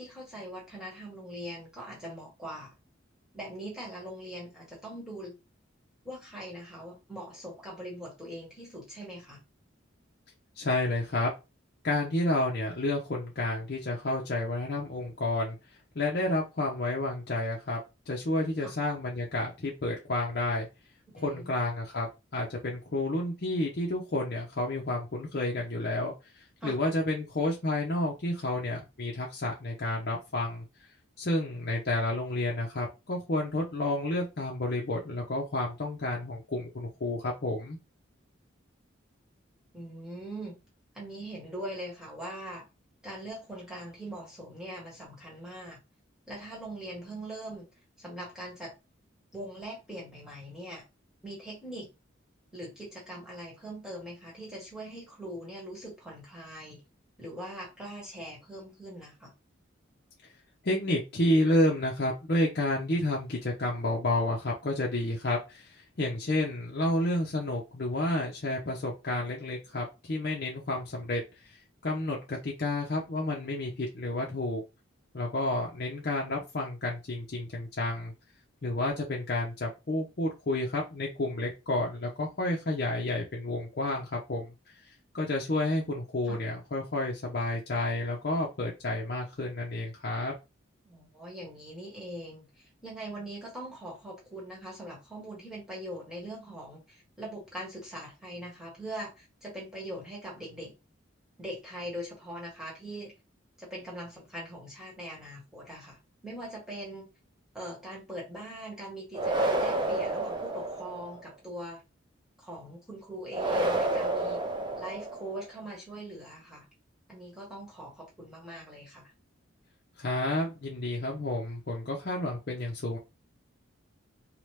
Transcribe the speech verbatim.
ที่เข้าใจวัฒนธรรมโรงเรียนก็อาจจะเหมาะกว่า แบบนี้แต่ละโรงเรียนอาจจะต้องดูว่าใครนะคะเหมาะสมกับบริบทตัวเองที่สุดใช่ไหมคะใช่เลยครับ การที่เราเนี่ยเลือกคนกลางที่จะเข้าใจวัฒนธรรมองค์กรและได้รับความไว้วางใจอะครับจะช่วยที่จะสร้างบรรยากาศที่เปิดกว้างได้คนกลางอะครับอาจจะเป็นครูรุ่นพี่ที่ทุกคนเนี่ยเขามีความคุ้นเคยกันอยู่แล้วหรือว่าค่ะจะเป็นโค้ชภายนอกที่เขาเนี่ยมีทักษะในการรับฟังซึ่งในแต่ละโรงเรียนนะครับก็ควรทดลองเลือกตามบริบทแล้วก็ความต้องการของกลุ่มคุณครูครับผม อืมอันนี้เห็นด้วยเลยค่ะว่าการเลือกคนกลางที่เหมาะสมเนี่ยมันสำคัญมากและถ้าโรงเรียนเพิ่งเริ่มสำหรับการจัดวงแลกเปลี่ยนใหม่ๆเนี่ยมีเทคนิคหรือกิจกรรมอะไรเพิ่มเติมไหมคะที่จะช่วยให้ครูเนี่ยรู้สึกผ่อนคลายหรือว่ากล้าแชร์เพิ่มขึ้นนะคะเทคนิคที่เริ่มนะครับด้วยการที่ทำกิจกรรมเบาๆอะครับก็จะดีครับอย่างเช่นเล่าเรื่องสนุกหรือว่าแชร์ประสบการณ์เล็กๆครับที่ไม่เน้นความสำเร็จกำหนดกติกาครับว่ามันไม่มีผิดหรือว่าถูกแล้วก็เน้นการรับฟังกันจริงๆจังๆหรือว่าจะเป็นการจับคู่พูดคุยครับในกลุ่มเล็กก่อนแล้วก็ค่อยขยายใหญ่เป็นวงกว้างครับผมก็จะช่วยให้คุณครูค่ะเนี่ยค่อยๆสบายใจแล้วก็เปิดใจมากขึ้นนั่นเองครับ อ๋ออย่างนี้นี่เองยังไงวันนี้ก็ต้องขอขอบคุณนะคะสำหรับข้อมูลที่เป็นประโยชน์ในเรื่องของระบบการศึกษาไทยนะคะเพื่อจะเป็นประโยชน์ให้กับเด็กๆเด็กไทยโดยเฉพาะนะคะที่จะเป็นกำลังสำคัญของชาติในอนาคตอะค่ะไม่ว่าจะเป็นเอ่อการเปิดบ้านการมีกิจกรรมแลกเปลี่ยนระหว่างผู้ปกครองกับตัวของคุณครูเองในการมีไลฟ์โค้ชเข้ามาช่วยเหลืออะค่ะอันนี้ก็ต้องขอขอบคุณมากๆเลยค่ะครับยินดีครับผมผมก็คาดหวังเป็นอย่างสูง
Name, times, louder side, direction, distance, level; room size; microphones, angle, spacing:
voice 1, 0.0-2.7 3.3-5.4 6.0-9.4 18.6-18.7 21.1-21.5 26.6-26.8 39.7-40.6 40.9-42.7 43.0-45.8 46.3-47.7 48.0-48.8 49.3-50.8 51.2-51.9 52.5-56.8 57.2-59.3 86.2-86.4 90.8-100.7 101.4-103.1 103.6-107.1 107.5-111.8 112.4-114.4 114.8-116.7 117.1-119.0, right 1 dB, 5° right, 1.2 m, -42 dB
voice 2, 10.6-11.3 11.8-15.6 16.0-17.8 18.1-20.7 21.1-26.1 26.6-30.6 31.2-37.8 60.6-71.2 71.5-71.6 71.8-74.6 75.1-78.1 78.6-84.5 85.1-90.3 120.0-123.0, left 1 dB, 50° left, 0.6 m, -30 dB
sound 1, 109.1-111.2 113.3-115.4, right 2 dB, 20° right, 0.3 m, -30 dB
2.8 x 2.1 x 3.1 m
head